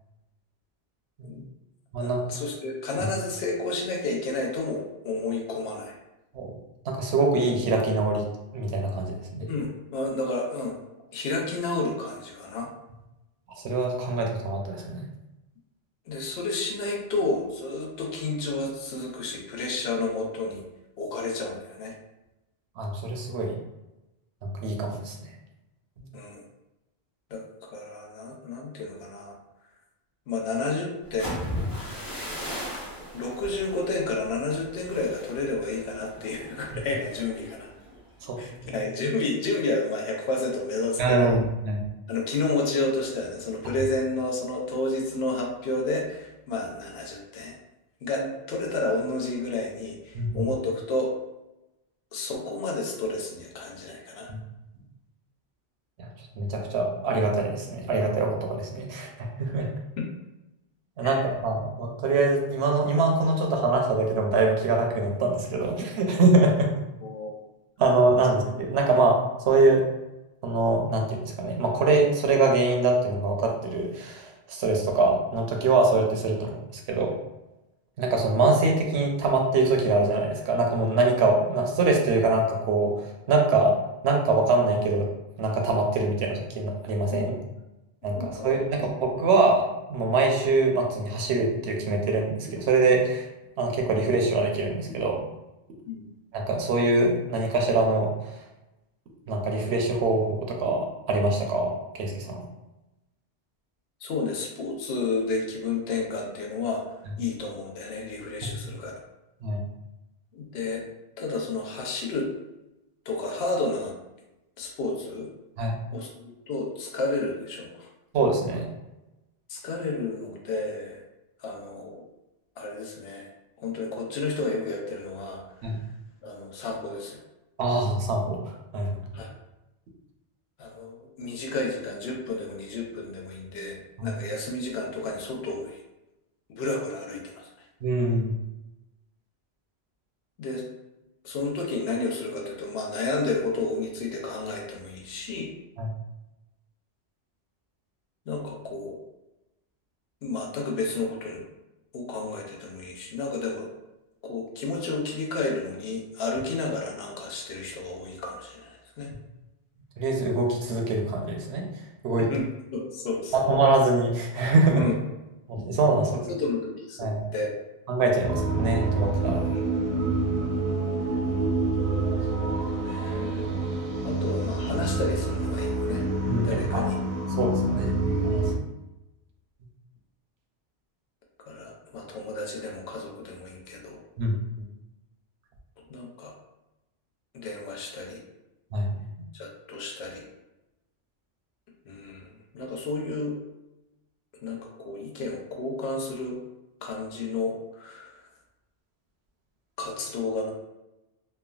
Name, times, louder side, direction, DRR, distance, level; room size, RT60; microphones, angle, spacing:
voice 1, 2.0-6.0 9.4-10.8 11.1-12.7 16.1-20.6 21.0-21.9 26.1-26.4 27.3-29.3 30.3-31.4 33.1-37.7 38.4-41.4 42.1-47.6 48.0-51.1 52.1-54.3 60.0-60.1 61.0-61.2 67.0-67.4 87.1-87.4 88.0-88.5 95.9-96.1 104.0-106.8 107.2-108.9 110.3-110.8 111.2-112.3 113.1-113.9 114.6-115.3 115.9-117.9 119.5-121.0 121.4-122.0 122.6-123.3 123.6-125.8 126.2-127.2 129.1-129.3 130.6-135.8 136.5-137.5 140.4-140.7 141.2-145.5 148.3-149.0 150.2-151.4 151.9-153.7 154.2-159.1 162.2-162.4 162.7-163.5 164.7-165.0 166.1-167.1 167.3-167.5 169.5-169.7 172.4-172.5 172.8-173.4 174.0-176.1 176.4-177.0 181.5-184.0 185.9-186.3 187.3-188.2 189.3-190.3 191.9-193.4 194.4-196.4 196.8-198.2 199.8-200.5, left 3 dB, 70° left, 0 dB, 0.8 m, -31 dB
voice 2, 6.9-8.2 8.5-9.5 13.6-15.0 22.8-23.6 24.4-25.2 26.0-26.1 38.2-38.7 41.0-41.8 50.1-50.4 54.3-54.4 56.0-56.1 56.4-59.7 61.0-66.7 67.8-69.8 70.4-77.1 78.0-82.9 83.3-83.8 84.0-85.1 85.4-87.3 88.0-93.3 93.6-95.2 96.3-98.1 99.3-102.5 109.4-109.6 115.6-115.8 118.1-118.7 125.6-125.8 127.6-128.4 128.7-129.2 134.0-134.1 137.8-138.3 145.8-145.9 160.0-161.6 162.0-162.3 163.3-164.8 165.5-166.2 167.0-167.3 167.9-169.4 176.3-176.4 176.7-176.8 177.4-177.9 178.2-178.4 184.2-184.4 188.7-188.9, right 2 dB, 75° right, 1 dB, 0.8 m, -24 dB
sound 1, 31.0-38.9 39.3-39.6 39.9-40.3, left 1 dB, 25° left, 0.6 m, -38 dB
sound 2, 168.2-178.6, right 2 dB, 45° right, 0.5 m, -27 dB
3.2 x 2.1 x 2.3 m, 0.95 s
omnidirectional pair, 1.1 m